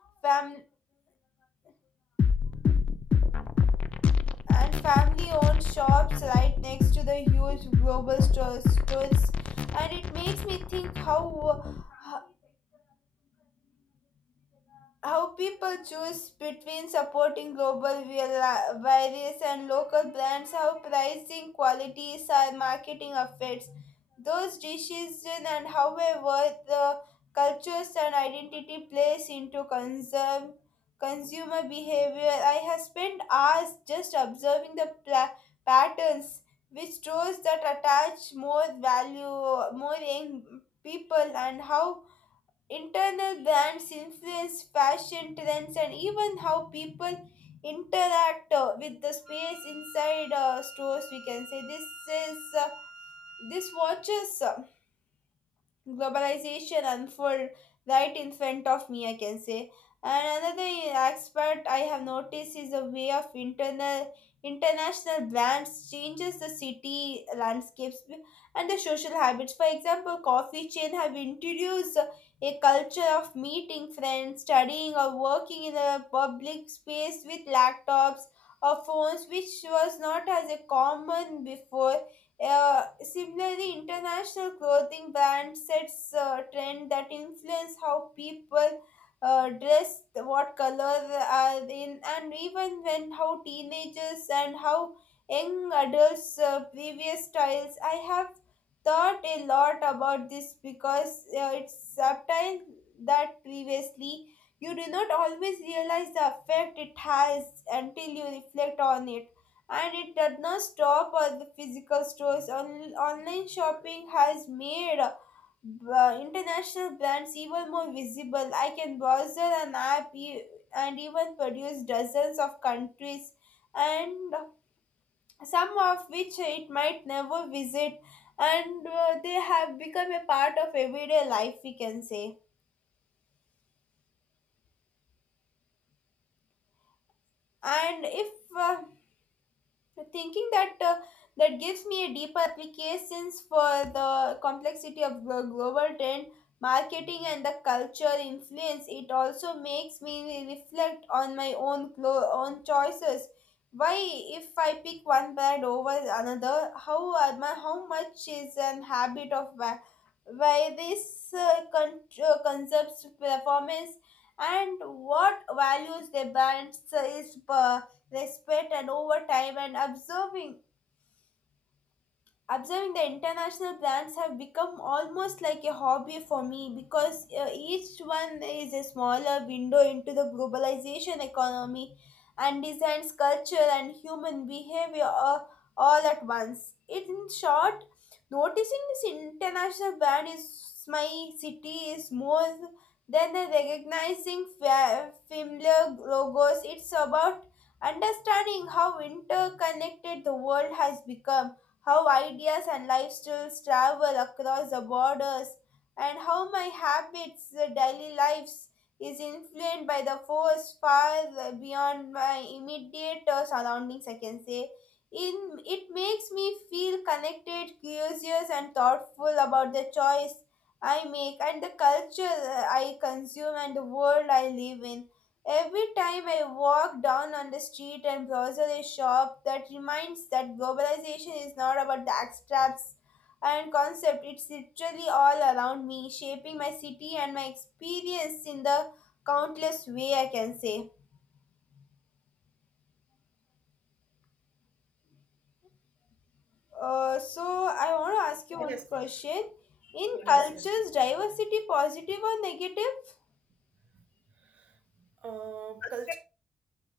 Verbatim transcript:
Fam- and family-owned shops right next to the huge global stores, stores. And it makes me think how how people choose between supporting global vari- various and local brands, how pricing, qualities, or marketing affects those decisions, and however the cultures and identity plays into consume, consumer behavior. I have spent hours just observing the pla- patterns, which stores that attach more value, more young people, and how internal brands influence fashion trends, and even how people interact uh, with the space inside uh, stores. We can say this is uh, this watches uh, globalization unfold right in front of me, I can say. And another aspect I have noticed is the way of internal international brands changes the city landscapes and the social habits. For example, coffee chain have introduced a culture of meeting friends, studying, or working in a public space with laptops or phones, which was not as a common before. Uh, similarly, international clothing brand sets a trend that influence how people uh, dress, what color are in, and even when how teenagers and how young adults uh, previous styles. I have thought a lot about this because uh, it's subtle that previously you do not always realize the effect it has until you reflect on it. And it does not stop at the physical stores. On- online shopping has made uh, b- international brands even more visible. I can browse an app e- and even produce dozens of countries, and some of which it might never visit, and uh, they have become a part of everyday life, we can say. And if uh, thinking that uh, that gives me a deeper applications for the complexity of the global trend marketing and the culture influence. It also makes me reflect on my own clo- own choices. Why, if I pick one brand over another, how am I, how much is an habit of why, why this uh, con- uh, concepts performance, and what values the brand is uh, respect. And over time and observing observing the international brands have become almost like a hobby for me, because uh, each one is a smaller window into the globalization economy and designs culture and human behavior uh, all at once. In short, noticing this international brand is my city is more than the recognizing fa- familiar logos. It's about understanding how interconnected the world has become, how ideas and lifestyles travel across the borders, and how my habits, the daily lives, is influenced by the force far beyond my immediate uh, surroundings, I can say. In it makes me feel connected, curious, and thoughtful about the choice I make and the culture I consume and the world I live in. Every time I walk down on the street and browse a shop, that reminds that globalization is not about the abstracts and concept. It's literally all around me, shaping my city and my experience in the countless way, I can say. Uh, so I want to ask you one Yes. question. In Yes, yes. cultures, diversity positive or negative? Uh, culture.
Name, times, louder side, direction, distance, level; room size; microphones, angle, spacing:
voice 1, 0.2-0.6 4.5-12.2 15.0-23.8 24.3-27.0 27.3-30.5 31.0-35.3 35.7-36.2 36.7-40.6 40.8-42.0 42.7-51.8 52.1-52.7 53.4-54.6 55.9-57.5 57.9-59.7 60.0-64.1 64.4-68.2 68.5-72.1 72.4-78.2 78.6-82.0 82.4-85.9 86.1-88.8 89.2-89.9 90.1-94.9 95.3-98.3 98.8-101.6 102.0-104.2 104.6-109.2 109.7-115.1 115.6-123.2 123.7-124.4 125.5-132.3 137.6-138.9 140.0-141.1 141.4-146.3 146.6-153.2 153.7-159.8 160.3-161.0 161.3-163.9 164.4-167.8 168.1-170.6 172.5-181.9 182.4-185.4 185.8-186.6 186.9-187.8 188.3-192.7 193.1-197.4 197.8-201.5 201.9-205.5 206.0-208.6 209.0-214.7 215.1-220.3 220.8-225.0 225.4-232.8 233.4-237.5 237.8-238.9 239.3-240.9 246.7-249.5 249.9-253.0 255.8-256.2, left 7 dB, 80° left, 1.0 m, -29 dB
sound 1, 2.2-11.8, left 6 dB, 60° left, 0.5 m, -25 dB
Wind instrument woodwind instrument, 49.3-54.1, right 3 dB, 15° right, 2.9 m, -47 dB
voice 2, 254.4-254.7 255.2-256.2, right 6 dB, 75° right, 1.3 m, -40 dB
10.5 x 4.6 x 3.7 m
cardioid pair, 95°, 2 cm